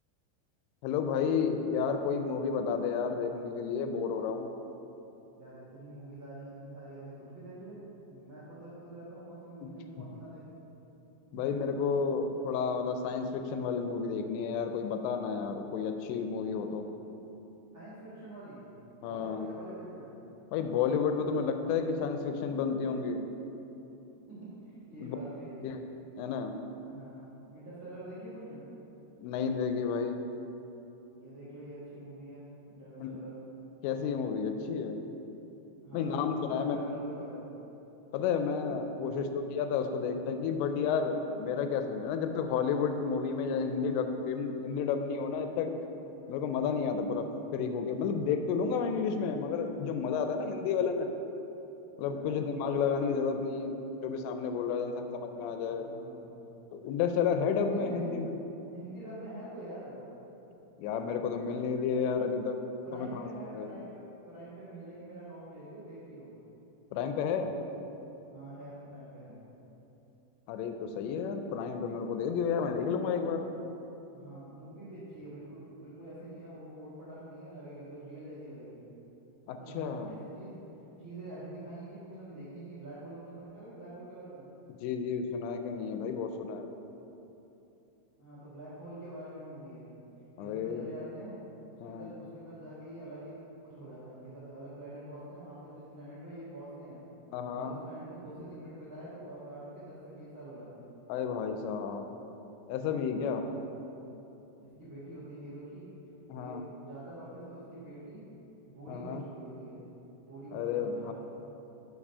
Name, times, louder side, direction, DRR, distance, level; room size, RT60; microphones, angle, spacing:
voice 1, 0.8-4.5 11.3-16.9 19.0-19.5 20.5-23.3 25.0-25.2 25.6-25.8 26.2-26.5 29.2-30.3 33.0-33.1 33.8-35.0 35.9-36.8 38.1-45.8 46.3-51.1 52.0-53.8 54.0-55.9 56.7-58.3 60.8-62.6 62.9-63.3 63.5-63.7 66.9-67.6 70.5-73.5 79.5-80.1 84.8-86.7 90.4-90.9 91.8-92.1 97.3-97.8 101.1-102.1 102.7-103.4 106.3-106.6 108.9-109.2 110.5-111.1, left 6 dB, 85° left, 6 dB, 2.8 m, -31 dB
voice 2, 5.3-7.8 8.1-10.6 11.3-11.6 17.7-18.7 19.1-20.1 24.3-25.6 26.9-28.6 31.1-33.3 35.8-37.4 39.0-39.2 39.8-40.0 42.1-42.4 46.9-47.1 52.1-52.5 54.6-56.4 57.5-58.0 58.7-60.0 62.8-66.3 68.3-69.4 74.1-78.9 79.5-80.5 81.0-84.5 88.2-89.9 90.4-91.3 91.7-97.0 97.5-100.9 103.2-103.5 104.6-105.9 106.3-108.2 108.7-109.8 110.2-111.1, right 1 dB, 80° right, -11 dB, 1.1 m, -46 dB
6.2 x 6.0 x 5.4 m, 3.0 s
omnidirectional pair, 5.1 m